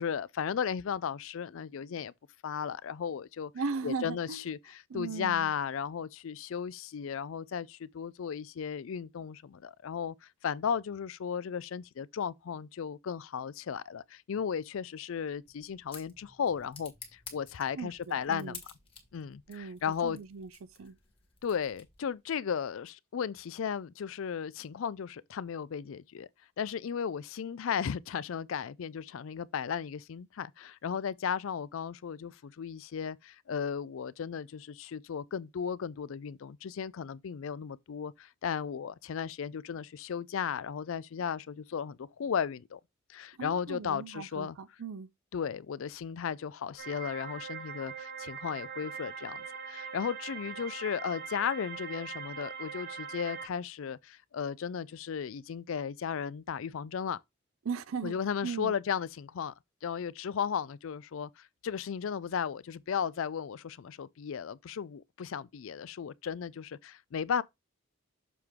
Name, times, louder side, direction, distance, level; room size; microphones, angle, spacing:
voice 1, 0.0-2.1 2.4-3.5 3.8-18.6 19.1-20.2 21.4-26.3 26.6-42.8 43.1-44.6 45.3-57.2 58.0-59.5 59.8-67.4, left 7 dB, 65° left, 0.4 m, -35 dB
voice 2, 3.5-4.5 4.9-5.5 17.8-18.6 19.5-20.5 20.8-20.9 43.4-45.1 57.6-58.1 58.4-58.7, right 5 dB, 70° right, 0.5 m, -38 dB
sound 1, 15.3-22.2, left 6 dB, 25° left, 1.7 m, -52 dB
sound 2, 46.8-53.5, right 6 dB, 45° right, 0.9 m, -42 dB
6.8 x 4.6 x 3.6 m
head